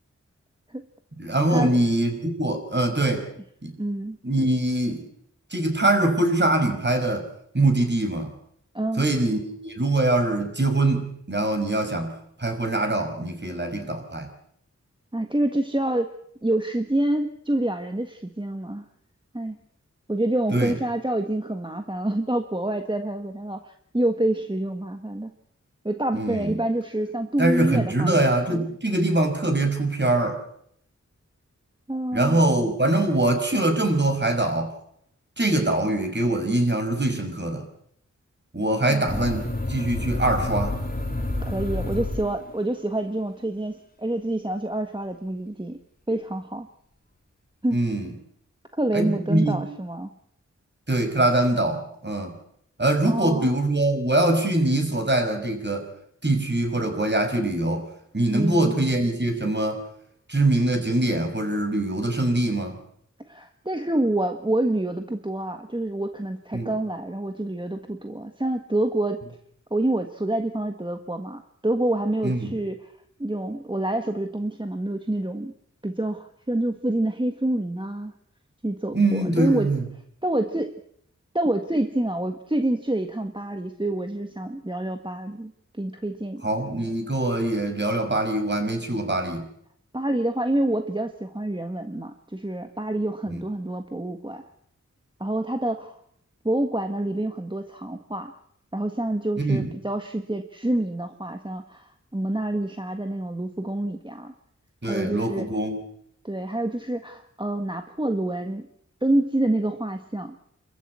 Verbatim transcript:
然后他你如果呃对你嗯你这个他是婚纱旅拍的目的地嘛，所以嗯你你如果要是结婚，然后你要想拍婚纱照，你可以来这个岛拍。啊，这个就需要有时间，就两人的时间嘛。哎，我觉得这种婚纱对，照已经很麻烦了，到国外再拍婚纱照又费时又麻烦的。有大部分人一般嗯，就是像度蜜月但是很的话会来值得呀，这这个地方特别出片儿。然哦，后反正我去了这么多海岛，这个岛屿给我的印象是最深刻的。我还打算继续去二刷。可以，我就喜欢我就喜欢你这种推荐，而且自己想要去二刷的目的地，非常好。嗯，克雷姆哎，登岛你是吗？对克拉丹岛，嗯，呃，如果比如哦，说我要去你所在的这个地区或者国家去旅游，你能给我嗯。推荐一些什么知名的景点或者是旅游的胜地吗？但是我我旅游的不多啊，就是我可能才刚嗯来，然后我就旅游的不多。像德国，我因为我所在地方是德国嘛，德国我还没有嗯去那种，我来的时候不是冬天嘛，没有去那种比较像这种附近的黑森林啊去走过。嗯，对但是我，对对，但我最，但我最近啊，我最近去了一趟巴黎，所以我就是想聊聊巴黎，给你推荐一下。好，你你跟我也聊聊巴黎，我还没去过巴黎。巴黎的话，因为我比较喜欢人文嘛，就是巴黎有很多嗯很多博物馆，然后它的博物馆呢里边有很多藏画，然后像就是比嗯，较世界知名的画，像蒙娜丽莎在那种卢浮宫里边儿，还有对，罗浮就是宫。对，还有就是呃拿破仑登基的那个画像，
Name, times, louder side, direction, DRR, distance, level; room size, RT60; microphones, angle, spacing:
voice 1, 1.2-3.3 3.6-3.7 4.2-5.1 5.5-7.3 7.5-8.3 9.0-14.3 20.5-20.7 26.1-26.5 27.4-30.4 32.1-34.7 35.4-37.7 38.5-40.8 47.7-48.1 48.9-49.6 50.9-52.3 52.8-55.9 56.2-57.9 58.1-59.8 60.3-62.8 66.5-66.7 72.2-72.5 78.9-79.8 86.4-89.5 93.3-93.4 99.4-99.7 104.8-105.8, right 2 dB, 35° right, 4 dB, 5.9 m, -23 dB
voice 2, 3.8-4.2 8.7-9.1 15.1-16.1 16.4-18.9 19.3-19.6 20.1-25.3 25.8-28.7 31.9-32.4 38.9-39.4 41.4-45.8 46.1-46.7 47.6-47.8 48.8-50.1 53.1-53.6 58.3-58.8 63.3-69.2 69.7-72.9 73.2-75.5 75.8-78.1 78.6-79.7 80.2-80.7 81.3-86.5 89.9-94.4 95.2-96.0 96.4-98.4 98.7-104.3 104.8-105.5 106.2-108.7 109.0-110.4, right 1 dB, 15° right, 6 dB, 1.6 m, -27 dB
sound 1, 39.1-42.8, left 2 dB, 30° left, 3.3 m, -29 dB
27.5 x 14.5 x 8.6 m, 0.70 s
wide cardioid pair, 60°, 30 cm